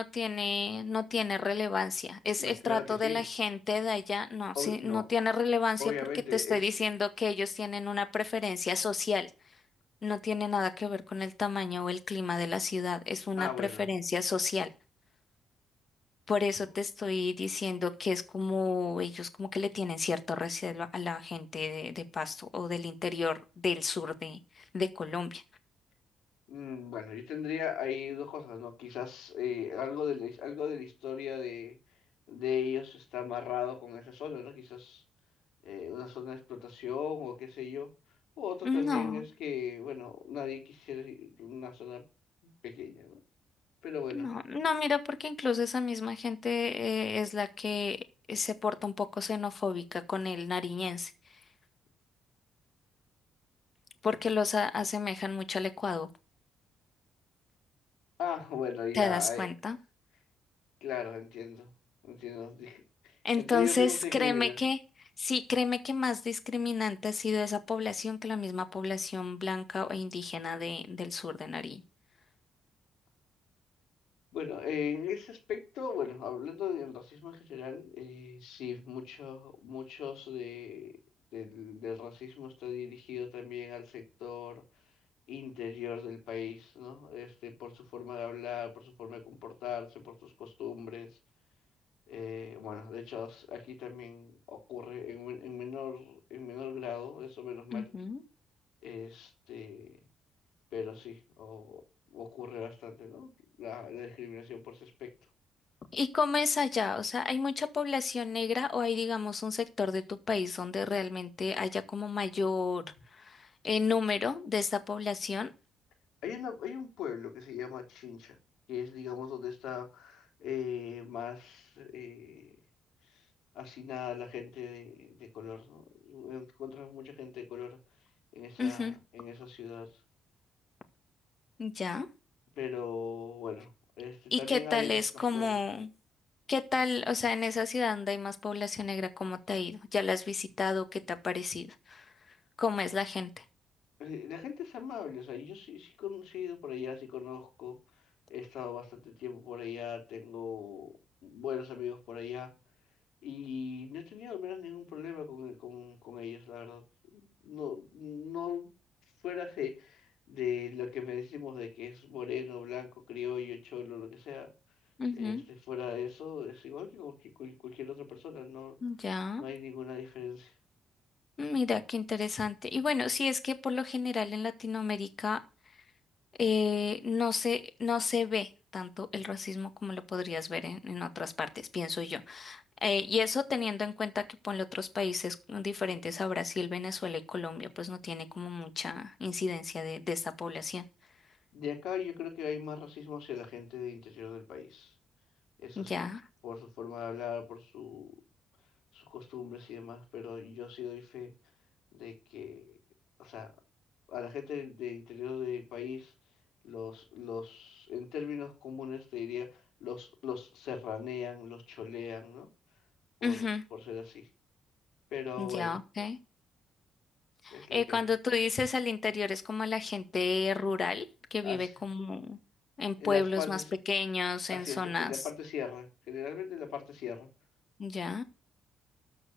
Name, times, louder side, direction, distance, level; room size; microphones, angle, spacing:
voice 1, 0.0-5.8 6.3-9.3 10.0-14.7 16.3-25.4 38.6-39.2 44.1-48.0 48.3-51.1 54.0-56.1 58.9-59.8 63.2-64.8 65.2-71.8 97.7-98.2 105.9-112.8 113.1-115.5 128.6-129.0 131.6-132.1 134.3-135.9 136.5-142.1 142.6-143.4 165.0-165.4 168.8-169.4 171.4-175.4 176.4-190.8 195.8-196.2 213.2-213.6 215.4-216.2 217.4-222.4 222.8-225.2 227.8-228.2, left 5 dB, 40° left, 2.0 m, -32 dB
voice 2, 2.4-3.2 4.6-5.0 5.8-6.6 13.4-13.8 26.5-31.8 32.3-35.0 35.6-37.9 38.4-42.0 42.4-43.2 43.8-44.3 58.2-59.4 60.8-61.7 62.0-64.5 74.3-80.9 81.3-84.6 85.3-91.1 92.1-97.9 98.8-100.0 100.7-101.8 102.1-103.3 103.6-105.1 112.8-112.9 116.2-118.4 118.7-122.5 123.1-123.2 123.6-127.8 128.3-129.9 132.6-133.7 134.0-135.0 135.3-135.6 144.0-147.8 148.3-150.9 151.2-152.5 153.2-156.8 157.1-158.7 159.2-164.5 165.2-165.4 165.7-168.8 169.4-170.5 191.5-194.9 195.6-196.0 196.4-198.1 198.9-201.3 201.9-202.8 203.2-203.5 204.1-206.1 206.6-212.5 213.2-213.5 213.7-214.3 215.1-215.8 217.5-218.0 221.4-221.7 223.0-223.6 224.5-227.3, left 8 dB, 85° left, 3.4 m, -39 dB
13.5 x 4.7 x 7.9 m
cardioid pair, 90°, 0 cm